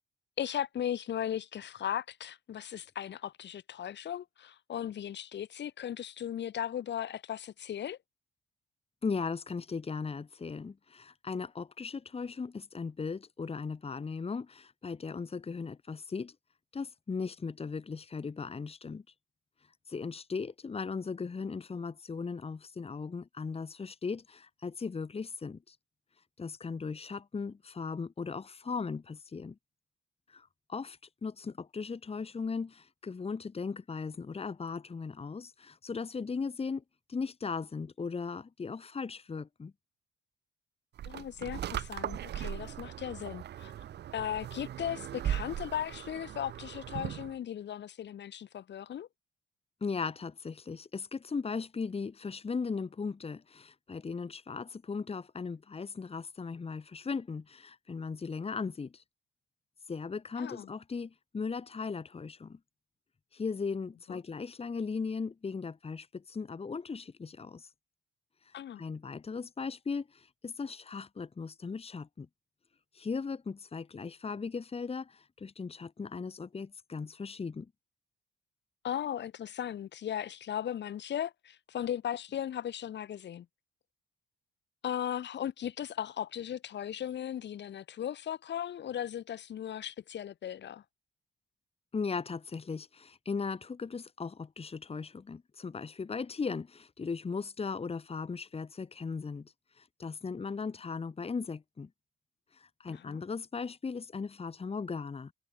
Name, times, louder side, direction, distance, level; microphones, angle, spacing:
voice 1, 0.4-8.0 41.1-43.7 44.1-49.1 60.4-60.7 64.1-64.2 68.5-68.8 78.8-83.5 84.8-90.8 102.9-103.2, left 10 dB, 65° left, 2.4 m, -37 dB
voice 2, 9.0-16.3 16.7-19.0 19.9-25.8 26.4-29.6 30.3-36.8 37.1-39.7 49.8-59.0 59.9-62.6 63.3-67.7 68.8-72.3 72.9-77.7 91.9-101.9 102.5-105.3, left 5 dB, 30° left, 1.9 m, -38 dB
sound 1, 41.0-47.3, right 11 dB, 60° right, 0.7 m, -38 dB
cardioid pair, 90°, 20 cm